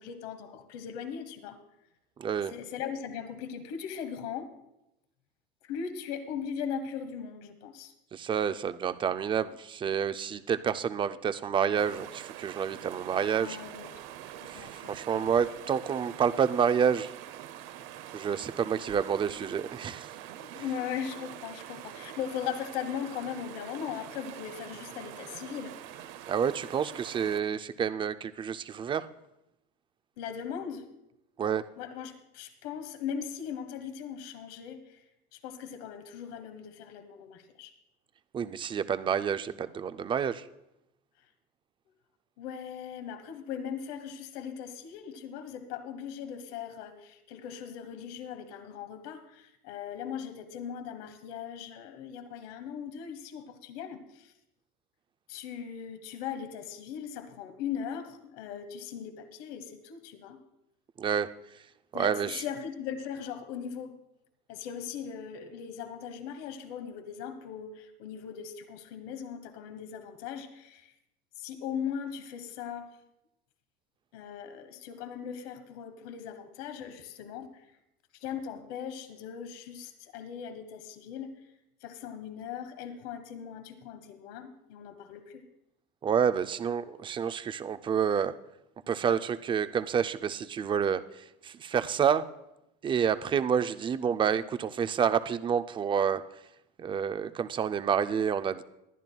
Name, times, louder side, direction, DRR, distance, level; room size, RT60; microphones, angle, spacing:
voice 1, 0.0-1.6 2.5-4.5 5.6-7.9 13.4-14.0 14.4-15.3 20.4-26.1 30.2-30.9 31.8-35.0 35.3-37.7 42.4-54.3 55.3-60.4 61.9-64.0 64.5-70.9 71.4-73.0 74.1-77.6 78.2-81.3 81.8-85.4, left 8 dB, 80° left, 8 dB, 1.4 m, -39 dB
voice 2, 2.2-2.6 8.1-13.6 14.5-17.1 18.1-20.1 20.5-20.8 26.3-29.1 31.4-31.7 38.3-40.5 61.0-61.3 61.9-62.5 86.0-88.4 88.9-92.3 92.8-96.2 96.8-98.6, right 7 dB, 25° right, 12 dB, 0.5 m, -29 dB
Small waterfall off tree root bubbling - Panther Creek, 11.8-27.4, right 12 dB, 70° right, 0.7 m, -45 dB
21.5 x 10.5 x 2.3 m, 0.86 s
supercardioid pair, 125°, 21 cm